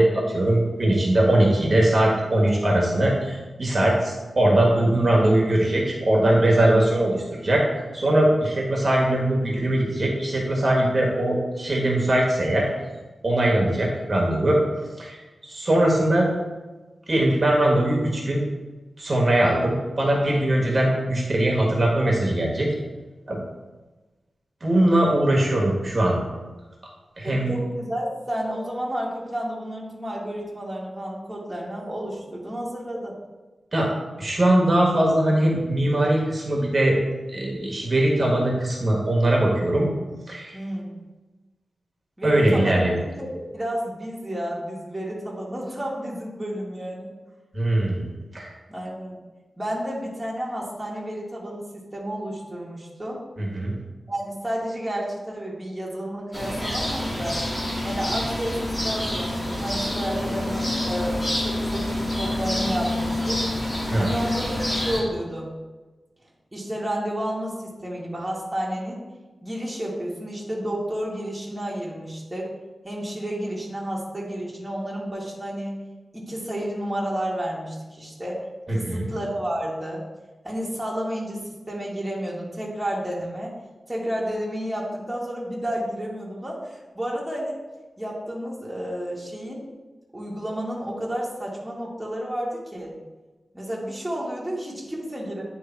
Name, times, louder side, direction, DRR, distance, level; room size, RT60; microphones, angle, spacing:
voice 1, 0.0-7.6 7.9-12.7 13.2-14.6 15.0-15.2 15.4-16.3 17.1-18.4 19.0-22.7 23.3-23.4 24.6-26.2 27.2-27.5 33.7-33.9 34.2-37.0 37.3-39.9 40.3-40.6 42.2-43.0 47.5-48.1 48.3-48.5 53.4-53.8 63.9-64.1 78.7-79.0, right 1 dB, 35° right, -2 dB, 1.3 m, -21 dB
voice 2, 27.2-33.2 40.5-41.0 42.2-42.8 43.2-47.1 48.7-49.2 49.6-53.3 54.1-57.4 57.8-63.4 64.0-65.5 66.5-69.0 69.4-72.5 72.8-75.8 76.1-80.1 80.4-83.6 83.9-87.6 88.0-89.7 90.1-93.0 93.5-95.4, equal, 10° right, -5 dB, 1.3 m, -31 dB
sound 1, 56.3-65.0, left 1 dB, 15° left, 1.7 m, -27 dB
9.3 x 3.2 x 4.4 m, 1.2 s
wide cardioid pair, 150°, 0 cm